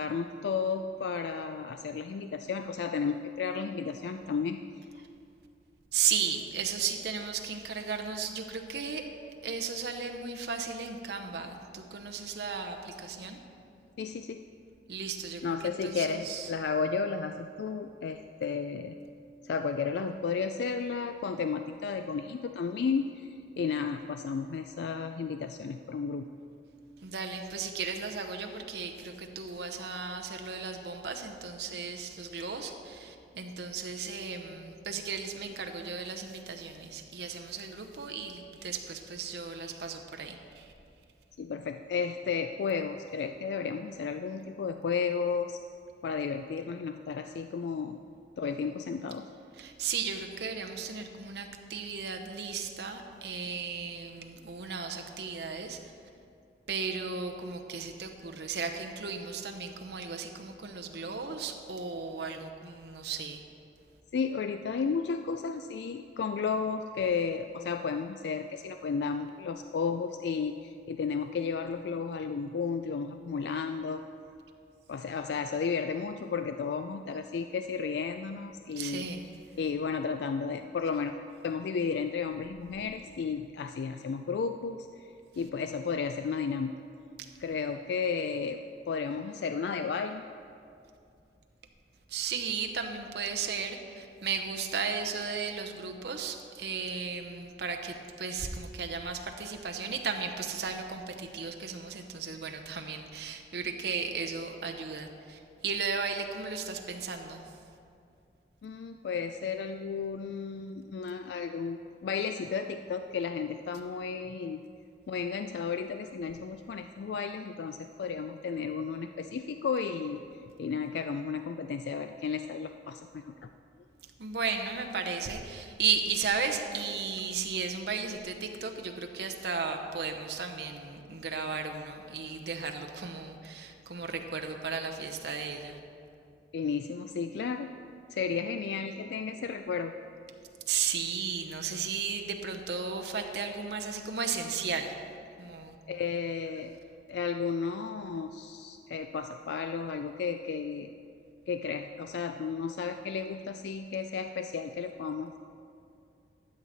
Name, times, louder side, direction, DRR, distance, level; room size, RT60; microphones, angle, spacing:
voice 1, 0.0-4.6 14.0-14.4 15.4-19.0 19.4-23.3 23.6-26.3 41.4-45.6 46.0-48.0 48.4-49.3 64.1-74.0 74.9-79.1 79.6-81.2 81.4-84.9 85.4-86.8 87.4-88.6 88.9-90.2 108.6-114.6 115.1-120.2 120.6-123.2 136.5-137.7 138.1-139.9 145.9-146.7 147.1-150.9 151.5-155.3, left 5 dB, 75° left, 8 dB, 0.3 m, -33 dB
voice 2, 5.9-9.0 9.4-13.4 14.9-16.5 27.0-40.7 49.6-55.8 56.7-63.4 78.7-79.3 87.2-87.3 92.1-107.4 124.2-135.8 140.7-145.0 145.4-145.8, right 5 dB, 75° right, 4 dB, 0.8 m, -35 dB
13.0 x 7.4 x 4.1 m, 2.5 s
head